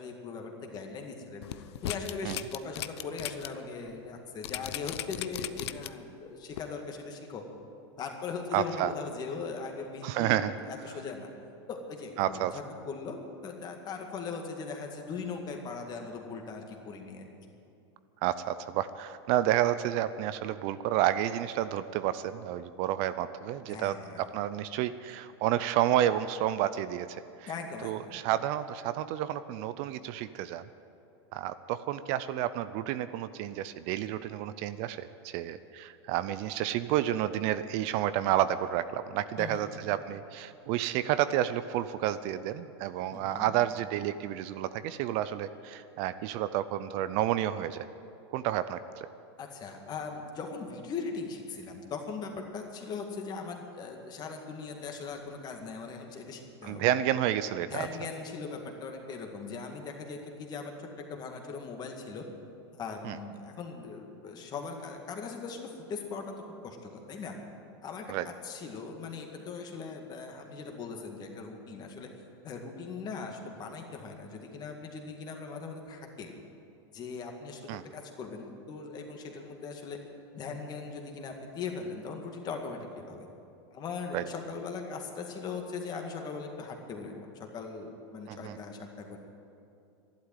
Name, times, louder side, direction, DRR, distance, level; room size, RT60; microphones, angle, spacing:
voice 1, 0.0-7.4 8.0-11.3 11.7-13.2 13.4-17.3 23.7-24.2 27.5-28.2 39.4-39.9 43.1-43.6 49.4-56.9 57.7-62.2 62.7-67.4 67.8-72.1 72.4-76.3 76.9-80.0 80.3-83.3 83.7-89.2, left 4 dB, 30° left, 3 dB, 2.1 m, -40 dB
sound 1, 1.4-3.5 3.9-4.0 4.4-6.1 6.5-6.6, left 13 dB, 75° left, 0.7 m, -36 dB
voice 2, 8.5-8.9 10.0-10.5 12.2-12.5 18.2-27.5 27.8-30.7 31.3-47.9 48.3-49.1 56.6-57.9 63.0-63.2 68.1-68.3 77.7-77.8 84.1-84.2 88.3-88.6, right 12 dB, 50° right, 13 dB, 0.5 m, -30 dB
12.5 x 11.5 x 9.0 m, 2.7 s
supercardioid pair, 135°, 14 cm